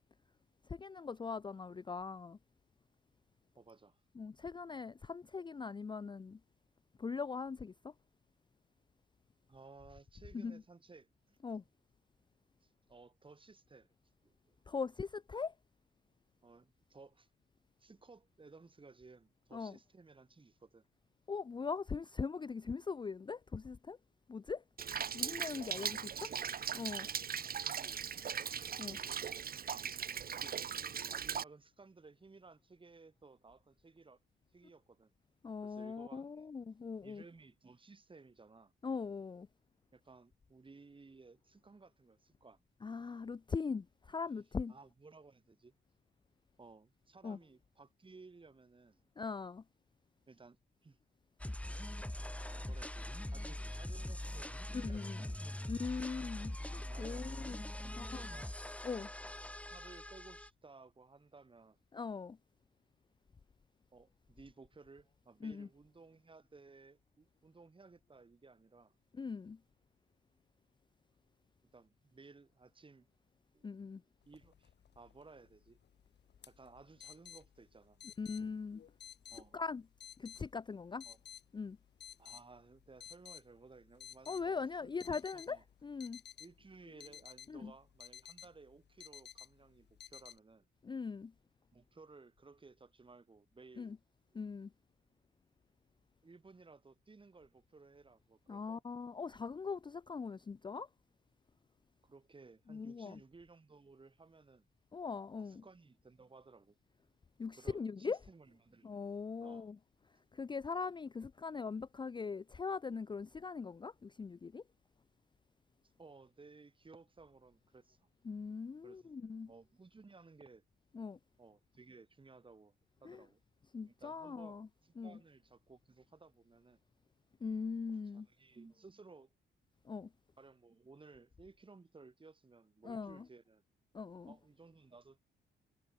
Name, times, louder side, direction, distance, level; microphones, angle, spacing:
voice 1, 0.7-2.4 4.2-6.4 7.0-7.9 10.3-10.6 11.4-11.6 14.7-15.5 19.5-19.8 21.3-24.0 24.3-24.6 25.1-26.0 26.7-27.1 28.8-29.0 35.4-37.2 38.8-39.5 42.8-44.7 47.2-47.4 49.2-49.6 54.7-55.2 55.7-57.6 58.0-58.3 58.8-59.1 61.9-62.4 65.4-65.7 69.1-69.6 73.6-74.0 78.2-78.8 79.5-79.8 80.2-81.0 81.5-81.8 84.3-86.2 87.5-87.7 90.8-91.3 93.8-94.0 94.3-94.7 98.5-100.9 102.7-103.2 104.9-105.6 107.4-108.2 108.8-109.8 110.3-114.6 118.2-119.5 120.9-121.2 123.0-123.2 123.7-124.7 125.0-125.2 127.4-128.3 129.9-130.1 132.8-133.3 133.9-134.3, left 5 dB, 25° left, 0.6 m, -41 dB
voice 2, 3.6-4.0 9.5-11.6 12.6-13.9 14.2-14.6 16.4-17.3 17.8-20.9 25.6-26.6 27.7-28.0 28.9-29.5 30.4-30.6 31.1-34.2 34.5-35.1 35.6-36.5 37.0-38.7 39.9-42.6 44.7-45.7 46.6-49.0 50.3-50.6 50.8-51.0 52.4-54.6 54.9-55.9 56.9-57.3 57.8-58.6 59.6-61.8 63.9-68.9 71.7-73.1 73.5-75.8 76.5-78.1 79.3-79.6 81.0-81.2 82.2-85.6 86.4-90.7 91.7-94.0 94.3-94.4 96.2-98.8 102.0-104.7 105.3-106.8 107.6-109.0 109.4-109.7 116.0-118.1 118.8-119.1 119.5-120.6 121.4-122.7 123.0-123.4 123.9-124.6 124.8-126.8 127.9-129.3 130.4-133.6 134.3-135.2, right 3 dB, 25° right, 4.4 m, -58 dB
Rain, 24.8-31.4, right 7 dB, 50° right, 2.1 m, -39 dB
sound 1, 51.4-60.5, left 1 dB, 5° left, 2.0 m, -43 dB
sound 2, 74.3-90.4, left 9 dB, 60° left, 3.0 m, -56 dB
cardioid pair, 90°, 20 cm